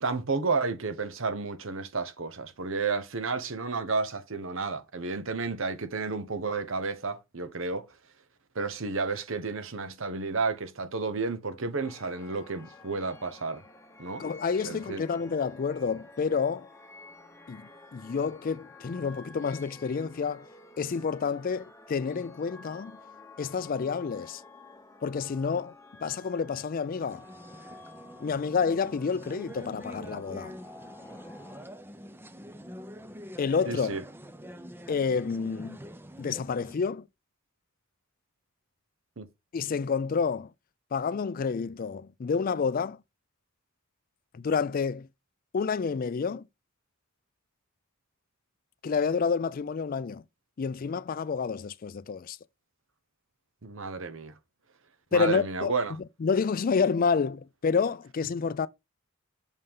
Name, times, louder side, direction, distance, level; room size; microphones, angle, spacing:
voice 1, 0.0-7.9 8.5-13.6 14.0-14.2 14.6-15.0 33.7-34.0 39.2-39.3 53.6-54.3 55.1-55.9, right 4 dB, 65° right, 1.0 m, -31 dB
sound 1, 11.7-31.7, left 3 dB, 15° left, 1.0 m, -51 dB
voice 2, 14.2-16.7 17.5-20.5 20.8-23.0 23.4-24.4 25.0-25.7 26.0-27.2 28.2-30.5 33.4-33.9 34.9-35.8 36.2-37.1 39.5-40.5 40.9-43.0 44.3-45.1 45.5-46.4 48.8-50.2 50.6-52.4 55.1-55.7 56.2-58.7, left 5 dB, 40° left, 0.4 m, -29 dB
sound 2, 27.1-36.7, equal, 10° right, 0.6 m, -45 dB
6.7 x 5.5 x 3.6 m
head